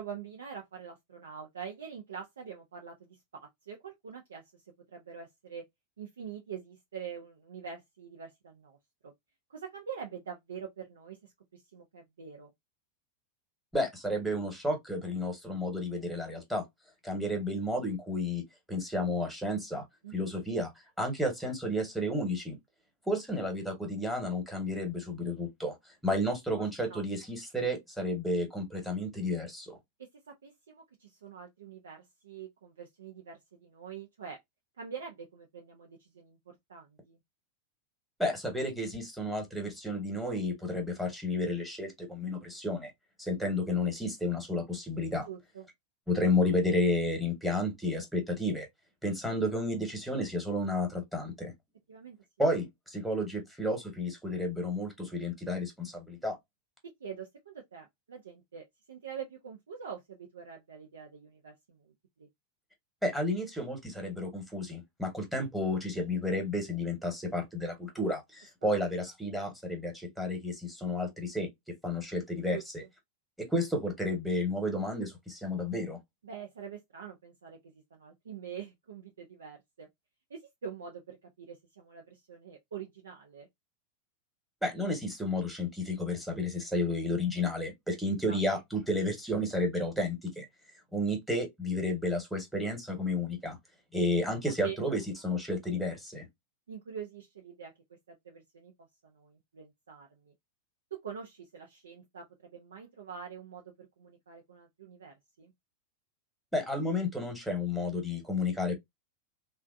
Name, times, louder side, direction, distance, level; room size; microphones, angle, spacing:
voice 1, 0.0-4.6 4.9-5.6 6.0-8.8 9.0-9.1 9.5-12.5 20.0-20.3 26.6-27.0 30.0-34.4 34.8-37.2 45.3-45.7 51.9-52.2 57.0-62.3 68.6-68.7 72.5-72.9 76.2-79.9 80.3-83.5 88.3-88.4 94.6-94.8 96.7-97.7 98.1-98.7 99.0-100.3 100.9-105.5, right 7 dB, 65° right, 0.6 m, -45 dB
voice 2, 13.7-16.6 17.0-18.4 18.7-19.8 20.1-20.7 21.0-22.6 23.1-25.8 26.0-29.7 38.2-42.9 43.2-45.3 46.1-48.7 49.0-51.5 52.4-56.4 63.0-71.5 71.8-72.8 73.4-76.0 84.6-90.5 90.9-93.6 93.9-96.3 106.5-108.8, left 1 dB, ahead, 1.2 m, -32 dB
3.3 x 2.1 x 2.5 m
figure-of-eight pair, 90°, 0 cm